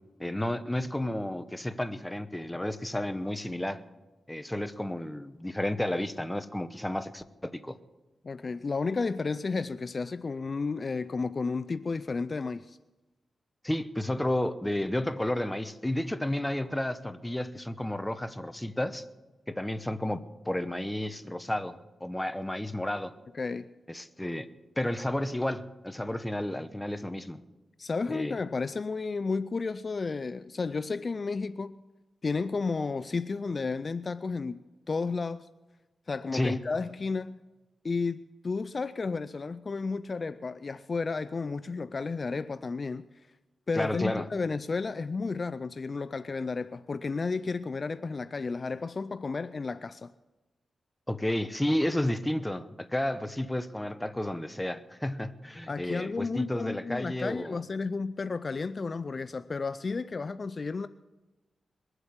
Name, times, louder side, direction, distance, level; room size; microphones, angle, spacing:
voice 1, 0.2-3.8 4.3-7.8 13.6-19.1 19.5-23.1 23.9-24.5 24.8-27.4 28.1-28.4 36.3-36.6 43.7-44.3 51.1-57.6, left 1 dB, 10° left, 0.9 m, -32 dB
voice 2, 8.2-12.8 23.3-23.7 27.8-31.8 32.2-34.6 34.9-35.5 36.1-37.4 37.8-43.1 43.7-50.1 55.7-60.9, left 4 dB, 45° left, 0.4 m, -32 dB
21.5 x 8.1 x 7.4 m
cardioid pair, 80°, 0 cm